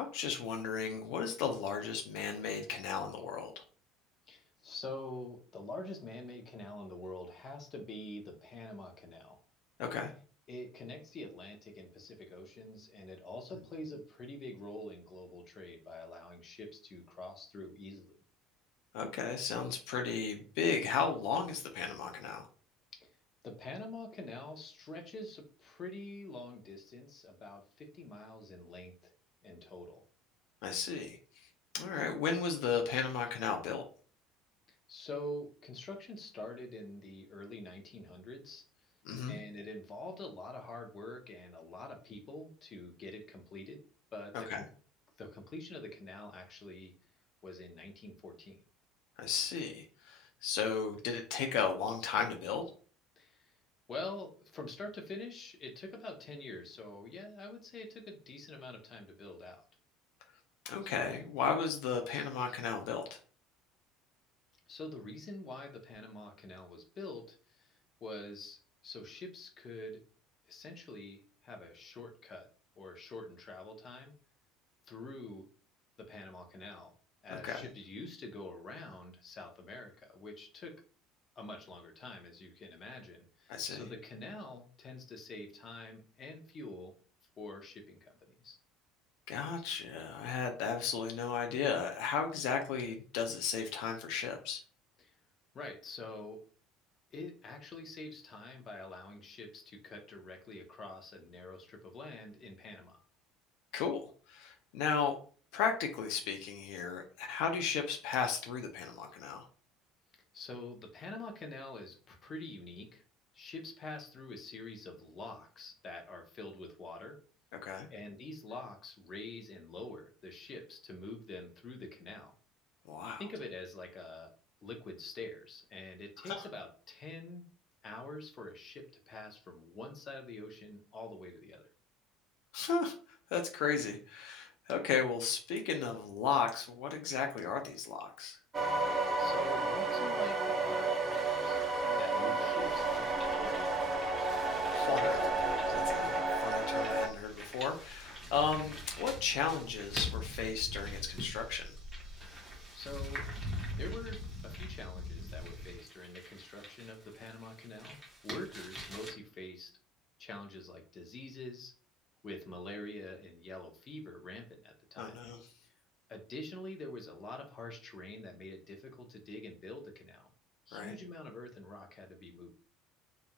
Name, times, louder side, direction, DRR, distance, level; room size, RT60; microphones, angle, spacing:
voice 1, 0.0-3.6 9.8-10.1 18.9-22.5 30.6-31.2 31.7-33.8 39.0-39.4 44.5-44.6 49.2-52.6 60.7-63.2 77.3-77.7 83.5-83.9 89.3-94.6 103.7-105.2 105.5-109.5 117.6-117.9 122.9-123.2 126.2-126.4 132.5-132.9 133.3-138.4 144.7-151.7 165.0-165.5 170.7-170.9, left 6 dB, 80° left, 4 dB, 0.4 m, -35 dB
voice 2, 4.3-9.4 10.5-18.2 23.0-23.1 23.4-29.1 29.4-30.0 34.7-38.6 39.3-43.8 44.1-44.6 45.2-46.9 47.4-48.6 53.2-53.5 53.9-59.6 64.7-70.0 70.5-72.5 72.8-74.1 74.9-75.5 76.0-76.9 77.2-80.7 81.4-86.9 87.4-88.1 88.4-88.6 95.0-95.1 95.5-96.4 97.1-103.0 110.3-113.0 113.3-117.2 117.9-122.3 123.2-124.3 124.6-127.4 127.8-131.7 138.8-141.6 142.0-144.1 152.7-153.3 153.8-158.0 158.2-159.7 160.2-161.7 162.2-165.2 166.1-170.3 170.7-172.5, left 2 dB, 35° left, 3 dB, 0.6 m, -46 dB
sound 1, 138.5-147.1, right 3 dB, 25° right, 0.5 m, -32 dB
sound 2, 141.1-159.1, right 1 dB, 5° right, 1.0 m, -49 dB
sound 3, 142.6-155.8, left 2 dB, 75° right, 1.1 m, -45 dB
2.9 x 2.4 x 2.2 m, 0.41 s
cardioid pair, 120°, 0 cm